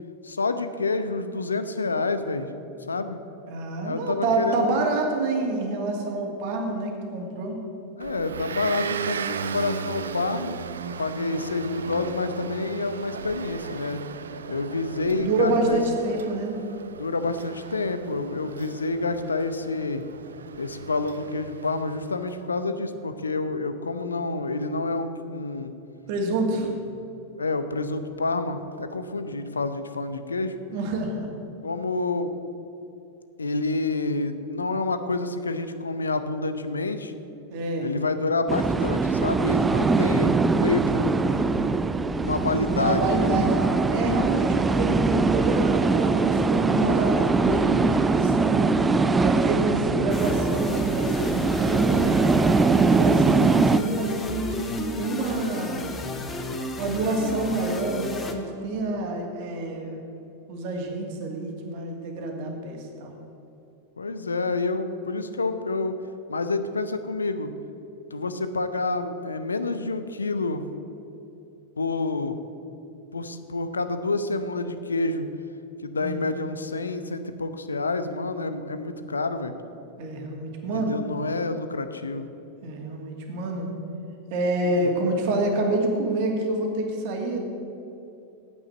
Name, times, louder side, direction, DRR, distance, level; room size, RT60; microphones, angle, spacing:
voice 1, 0.2-2.5 2.9-3.2 3.8-4.8 8.0-10.6 11.0-14.0 14.5-15.8 17.0-20.0 20.6-25.7 26.5-26.8 27.4-30.6 31.6-32.3 33.4-37.1 37.8-41.8 42.2-43.5 64.0-66.0 66.3-67.5 68.1-70.7 71.8-72.4 73.1-75.3 75.8-79.5 80.7-82.3 84.6-84.9, left 3 dB, 75° left, 10 dB, 0.7 m, -28 dB
voice 2, 3.5-7.6 15.1-16.6 26.1-26.7 30.7-31.3 37.5-37.9 39.7-40.2 42.7-43.5 43.9-48.8 49.2-52.2 52.7-55.9 56.8-60.0 60.5-63.1 76.0-76.2 80.0-80.9 82.6-83.7 84.3-87.4, right 2 dB, 45° right, 2 dB, 2.2 m, -27 dB
Motor vehicle (road) / Engine, 8.0-22.2, right 6 dB, 70° right, 0.5 m, -36 dB
sound 1, 38.5-53.8, right 4 dB, 15° right, 0.4 m, -22 dB
sound 2, 50.1-58.3, left 2 dB, 15° left, 1.2 m, -33 dB
9.2 x 8.8 x 8.2 m, 2.8 s
figure-of-eight pair, 90°, 0 cm